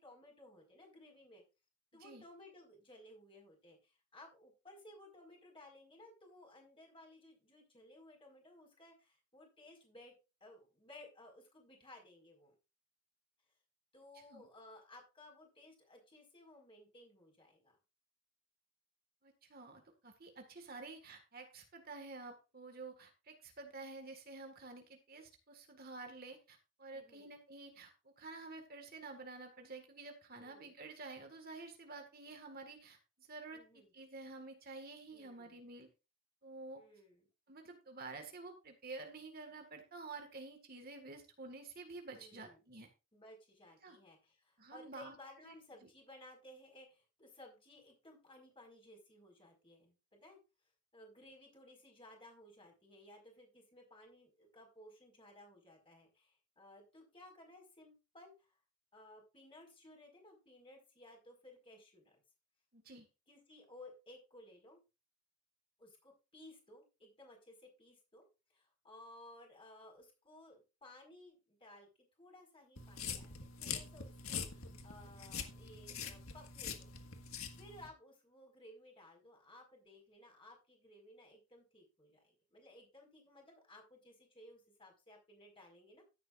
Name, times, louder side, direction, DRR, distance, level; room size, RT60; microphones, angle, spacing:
voice 1, 0.0-1.4 1.9-10.1 10.4-12.5 13.9-17.8 26.9-27.3 30.4-30.8 33.5-33.9 35.1-35.6 36.7-37.2 42.1-42.6 43.1-50.4 50.9-58.6 58.9-62.2 63.3-64.8 65.8-76.9 77.5-86.0, left 1 dB, 25° left, 1 dB, 5.0 m, -58 dB
voice 2, 1.9-2.2 14.3-14.5 19.2-35.9 36.4-36.8 37.5-42.9 43.8-44.0 44.6-45.1 45.4-45.5 62.7-63.1, right 3 dB, 45° right, 5 dB, 1.8 m, -50 dB
sound 1, 72.8-77.9, left 6 dB, 75° left, 1.7 m, -44 dB
13.5 x 11.0 x 2.5 m, 0.29 s
head